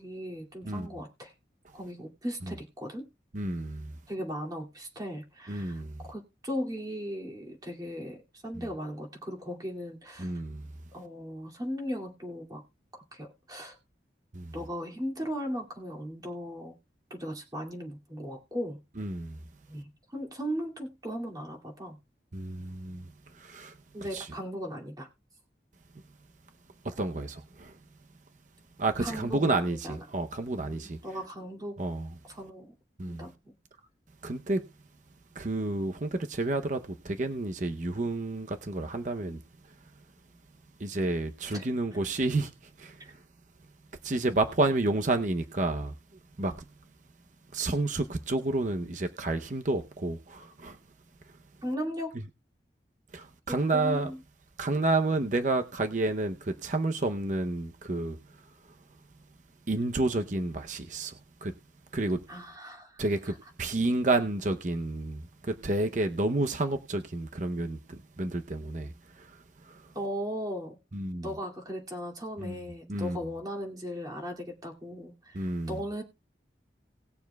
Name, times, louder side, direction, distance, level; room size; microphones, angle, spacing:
voice 1, 0.0-1.3 1.7-3.1 4.1-10.3 10.9-12.6 13.1-13.8 14.5-16.7 17.1-18.8 19.7-22.0 23.9-25.1 29.0-30.0 30.6-31.8 32.2-32.7 33.0-33.5 41.5-41.6 41.9-42.0 51.6-52.1 53.5-54.2 62.3-63.0 69.9-70.8 71.2-76.0, equal, 20° right, 2.4 m, -37 dB
voice 2, 3.3-4.0 5.5-6.0 8.6-8.7 10.2-10.7 14.3-14.5 19.0-19.4 22.3-23.8 24.1-24.3 26.8-27.8 28.8-31.0 31.8-32.1 33.0-33.3 34.2-34.6 35.3-39.4 40.8-43.2 44.0-45.9 46.4-46.5 47.5-50.8 51.3-51.4 53.1-54.1 54.6-58.4 59.7-61.1 61.4-61.5 61.9-62.2 63.0-69.9 70.9-71.3 72.4-72.6 72.9-73.2 75.3-75.8, right 2 dB, 40° right, 0.7 m, -30 dB
19.5 x 7.0 x 2.3 m
head